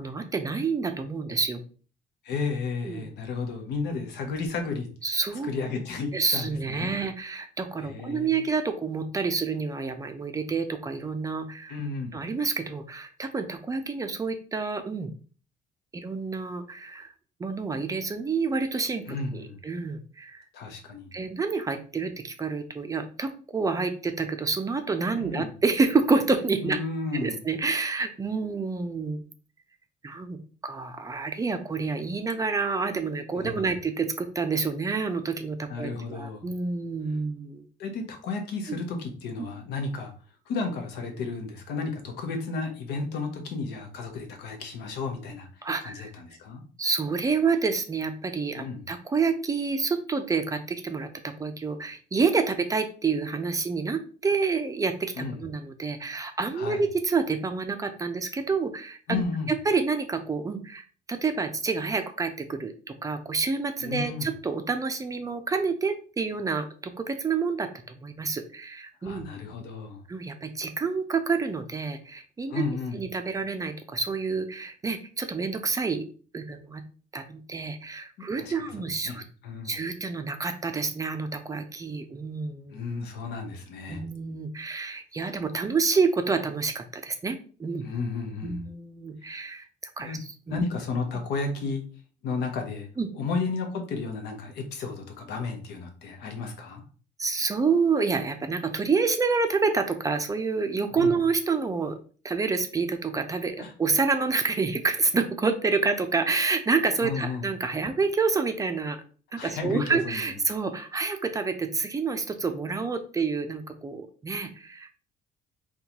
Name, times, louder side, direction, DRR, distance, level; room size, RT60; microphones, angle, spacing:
voice 1, 0.0-1.6 2.8-3.1 5.0-5.5 6.1-11.8 12.1-15.1 15.9-17.1 17.4-19.0 19.3-20.4 21.1-26.8 27.1-29.2 30.0-37.6 38.7-38.8 45.6-46.1 46.8-69.3 70.1-72.6 72.9-76.0 76.3-76.8 77.1-79.2 79.6-82.8 83.9-87.8 88.4-90.2 90.5-90.6 93.0-93.1 97.2-102.0 102.2-109.0 109.3-114.9, right 4 dB, 20° right, 7 dB, 0.4 m, -28 dB
voice 2, 2.2-4.9 5.4-7.0 7.8-8.4 11.7-12.1 19.1-19.6 20.5-21.1 25.1-25.5 26.6-27.4 33.3-33.6 35.7-36.4 37.8-40.1 40.5-46.6 48.6-48.9 55.1-55.4 56.5-56.8 59.1-59.5 63.8-64.3 69.0-70.0 72.5-73.0 78.3-79.8 82.7-84.0 87.8-88.6 89.2-89.4 90.0-90.2 90.5-91.8 92.2-92.9 93.1-96.8 100.9-101.2 103.6-103.7 107.0-107.5 109.4-110.2, left 4 dB, 80° left, 4 dB, 0.8 m, -33 dB
3.7 x 2.3 x 2.8 m, 0.39 s
cardioid pair, 110°, 17 cm